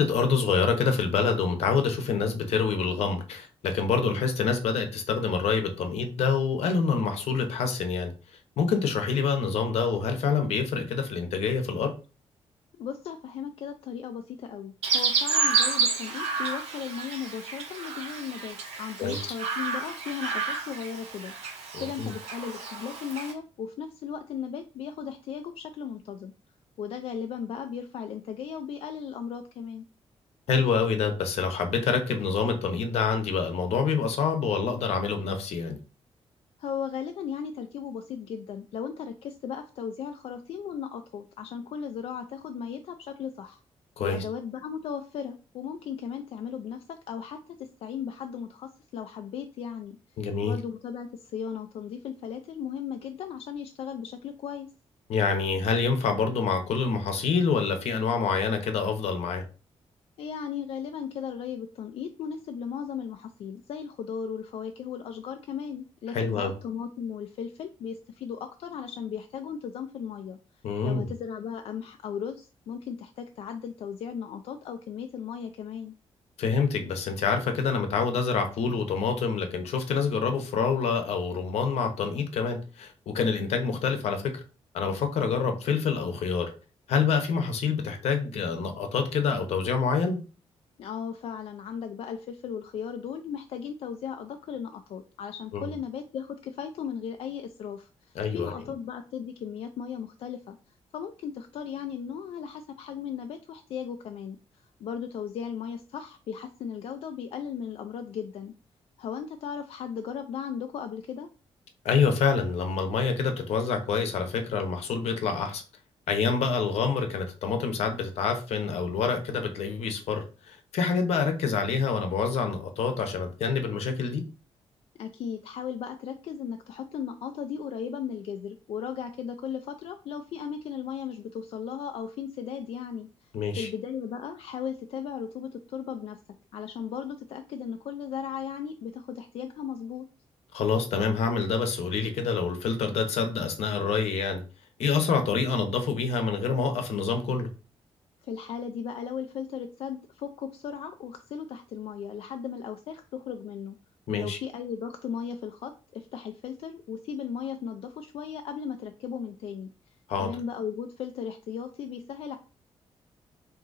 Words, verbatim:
أرض صغيرة كده في البلد ومتعود أشوف الناس بتروي بالغمر، لكن برضه لاحظت ناس بدأت تستخدم الري بالتنقيط ده وقالوا إن المحصول اتحسن يعني. ممكن تشرحي لي بقى النظام ده وهل فعلا بيفرق كده في الإنتاجية في الأرض؟ بُص هافهمك كده بطريقة بسيطة أوي، هو فعلًا الجو بالتنقيط بيوصّل المَيّة مباشرةً لجذور النبات عن طريق كويس. خواتيم بقى فيها نقطات صغيرة كده، كده أنت اهم. بتقلل استهلاك المَيّة وفي نفس الوقت النبات بياخد احتياجه بشكل منتظم، وده غالبًا بقى بيرفع الإنتاجية وبيقلل الأمراض كمان. حلو أوي ده، بس لو حبيت أركب نظام التنقيط ده عندي بقى الموضوع بيبقى صعب ولا أقدر أعمله بنفسي يعني؟ هو غالبًا يعني تركيبه بسيط جدًا لو أنت ركزت بقى في توزيع الخراطيم والنقطات عشان كل زراعة تاخد ميتها بشكل صح، كويس. الأدوات بقى متوفرة وممكن كمان تعمله بنفسك أو حتى تستعين بحد متخصص لو حبيت يعني، جميل. وبرضه متابعة الصيانة وتنظيف الفلاتر مهمة جدًا عشان يشتغل بشكل كويس. يعني هل ينفع برضه مع كل المحاصيل ولا في أنواع معينة كده أفضل معاه؟ يعني غالبًا كده الري بالتنقيط مناسب لمعظم المحاصيل زي الخضار والفواكه والأشجار كمان، لكن حلو بقى أوي. الطماطم والفلفل بيستفيدوا أكتر علشان بيحتاجوا انتظام في المية، لو إمم. هتزرع بقى قمح أو رز ممكن تحتاج تعدل توزيع النقطات أو كمية المية كمان. فهمتِك، بس أنتِ عارفة كده أنا متعوّد أزرع فول وطماطم، لكن شُفت ناس جرّبوا فراولة أو رُمّان مع التنقيط كمان، وكان الإنتاج مختلف على فكرة. أنا بافكّر أجرّب فلفل أو خيار. هل بقى في محاصيل بتحتاج نقّاطات كده أو توزيع معيّن؟ اه فعلا عندك بقى الفلفل والخيار دول محتاجين توزيع أدق للنقطات علشان كل إمم. نبات ياخد كفايته من غير أي إسراف. في أيوه، نقطات أيوه. بقى بتدي كميات مية مختلفة، فممكن تختار يعني النوع على حسب حجم النبات واحتياجه كمان. برضو توزيع المية الصح بيحسن الجودة وبيقلل من الأمراض جدا. هو انت تعرف حد جرب ده عندكوا قبل كده؟ أيوه فعلًا، لمّا المَيّة كده بتتوزّع كويس على فكرة المحصول بيطلع أحسن. أيام بقى الغَمْر كانت الطماطم ساعات بتتعفن أو الورق كده بتلاقيه بيصفر. في حاجات بقى أركّز عليها وأنا باوزّع النقّاطات عشان أتجنب المشاكل دي؟ أكيد حاول بقى تركز إنك تحط النقاطة دي قريبة من الجذر وراجع كده كل فترة لو في أماكن المية مش بتوصلها أو في انسداد يعني. في ماشي. البداية بقى حاول تتابع رطوبة التربة بنفسك علشان برضه تتأكد إن كل زرعة يعني بتاخد احتياجها مظبوط. خلاص تمام هاعمل ده، بس قولي لي كده لو الفلتر ده اتسد أثناء الري يعني، إيه أسرع طريقة أنضفه بيها من غير ما أوقّف النظام كله؟ في الحالة دي بقى لو الفلتر اتسد فكه بسرعة واغسله تحت المية لحد ما الأوساخ تخرج منه، ولو ماشي. في أي ضغط مية في الخط افتح الفلتر وسيب المية تنضفه شوية قبل ما تركبه من تاني. حاضر. كمان بقى وجود فلتر احتياطي بيسهل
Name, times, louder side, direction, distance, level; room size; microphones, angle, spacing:
voice 1, 0.0-8.1 8.6-11.9 19.0-19.3 21.7-22.1 30.5-35.8 44.0-44.2 50.2-50.5 55.1-59.4 66.1-66.5 70.6-71.1 76.4-84.4 84.7-86.5 86.9-90.2 95.5-95.7 98.1-98.6 111.8-115.6 116.1-124.2 133.3-133.7 140.5-144.4 144.8-147.5 154.1-154.4 160.1-160.3, left 5 dB, 80° left, 0.8 m, -27 dB
voice 2, 12.8-26.3 26.8-29.8 36.6-43.6 44.0-50.0 50.4-54.7 60.2-70.4 70.8-75.9 90.8-100.6 100.9-104.4 104.8-108.5 109.0-111.3 125.0-133.3 133.6-136.2 136.5-140.1 148.2-153.8 154.1-159.7 160.2-162.4, left 7 dB, 65° left, 0.3 m, -36 dB
Chirp tweet, 14.8-23.3, right 5 dB, 85° right, 1.1 m, -30 dB
3.6 x 2.8 x 3.9 m
wide cardioid pair, 170°, 11 cm